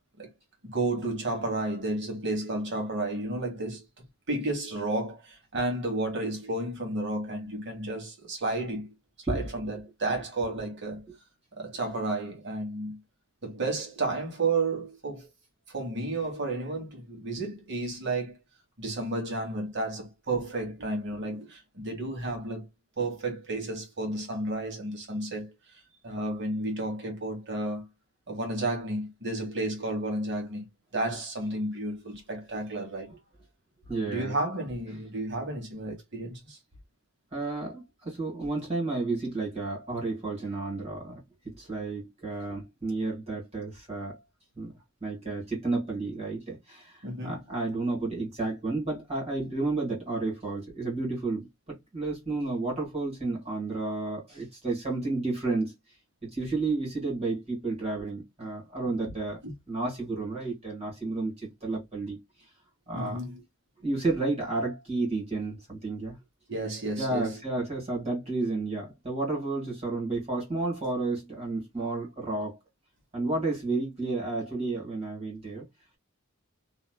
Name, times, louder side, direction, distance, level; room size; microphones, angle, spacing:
voice 1, 0.6-3.8 4.3-8.9 9.3-11.1 11.6-13.0 13.4-15.3 15.7-18.4 18.8-22.6 23.0-25.5 26.0-27.9 28.3-30.6 30.9-33.1 34.1-36.6 47.0-47.4 59.4-59.5 62.9-63.4 66.5-67.4, right 2 dB, 50° right, 1.3 m, -32 dB
voice 2, 33.9-34.4 37.3-44.2 44.6-44.7 45.0-55.7 56.2-59.4 59.7-62.2 62.9-63.2 63.8-66.2 67.0-72.6 73.1-75.7, right 3 dB, 30° right, 1.8 m, -31 dB
3.1 x 2.8 x 2.2 m
head